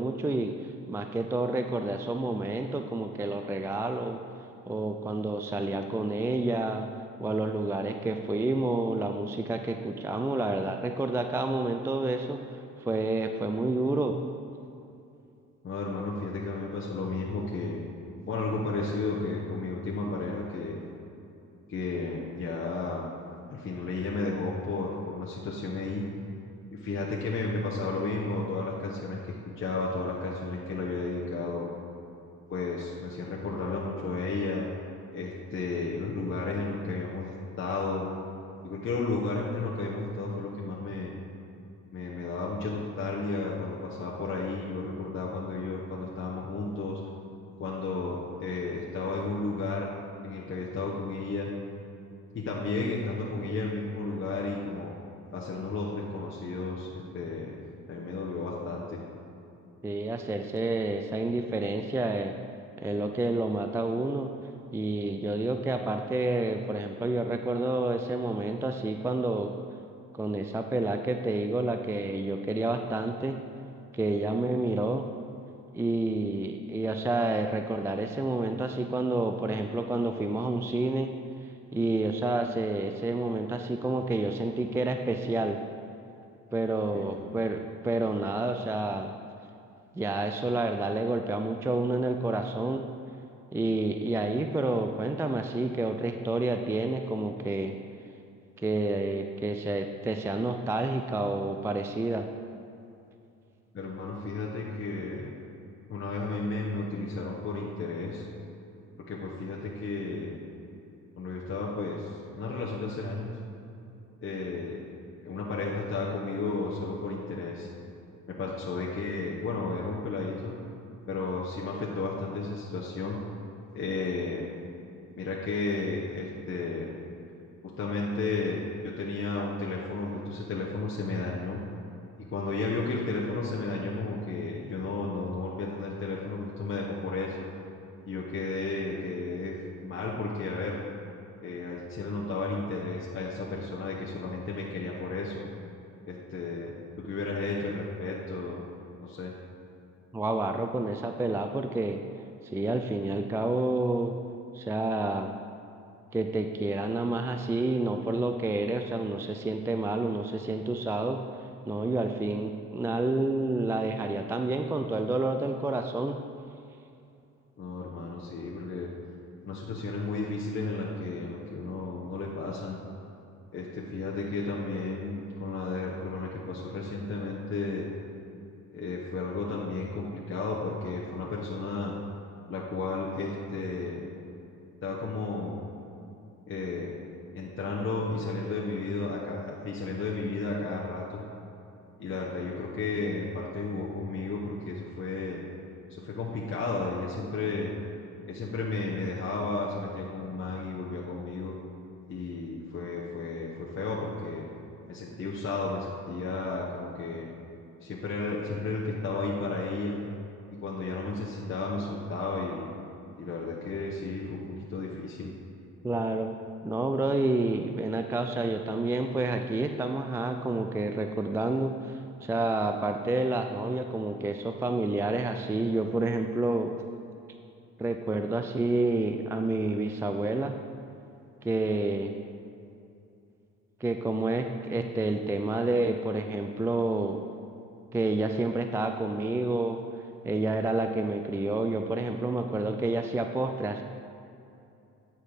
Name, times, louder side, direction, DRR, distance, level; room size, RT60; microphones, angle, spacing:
voice 1, 0.0-4.2 4.7-6.9 7.2-14.2 59.8-62.3 62.8-64.3 64.7-69.5 70.1-73.4 73.9-75.0 75.7-81.1 81.4-85.6 86.5-89.1 89.9-92.9 93.5-97.7 98.6-102.3 150.1-152.0 152.4-154.1 154.5-155.3 156.1-161.2 161.7-166.2 215.8-216.3 216.6-226.7 227.8-230.5 231.4-232.1 233.8-237.2 237.9-239.8 240.2-243.8, right 2 dB, 10° right, 6 dB, 0.3 m, -29 dB
voice 2, 15.6-17.8 18.3-20.8 21.7-23.0 23.5-26.1 26.7-31.7 32.5-34.7 35.1-38.1 38.6-41.1 41.9-47.0 47.6-49.9 50.2-51.5 52.3-55.0 55.3-57.5 57.9-59.0 86.9-87.4 103.7-105.3 105.9-108.3 109.1-110.4 111.2-113.4 114.2-114.8 115.2-117.7 118.3-120.5 121.1-123.2 123.7-124.4 125.2-126.9 127.8-131.6 132.3-137.5 138.1-139.5 139.8-140.8 141.4-145.4 146.1-148.7 149.0-149.3 167.6-168.9 169.4-172.8 173.5-177.9 178.7-181.9 182.5-184.0 184.8-185.6 186.5-186.9 187.3-191.2 192.0-195.4 196.0-197.7 198.3-201.5 202.1-204.5 204.9-207.3 207.8-210.0 210.6-212.7 213.2-215.3, left 3 dB, 40° left, -4 dB, 1.0 m, -33 dB
9.2 x 4.4 x 4.9 m, 2.7 s
cardioid pair, 90°, 30 cm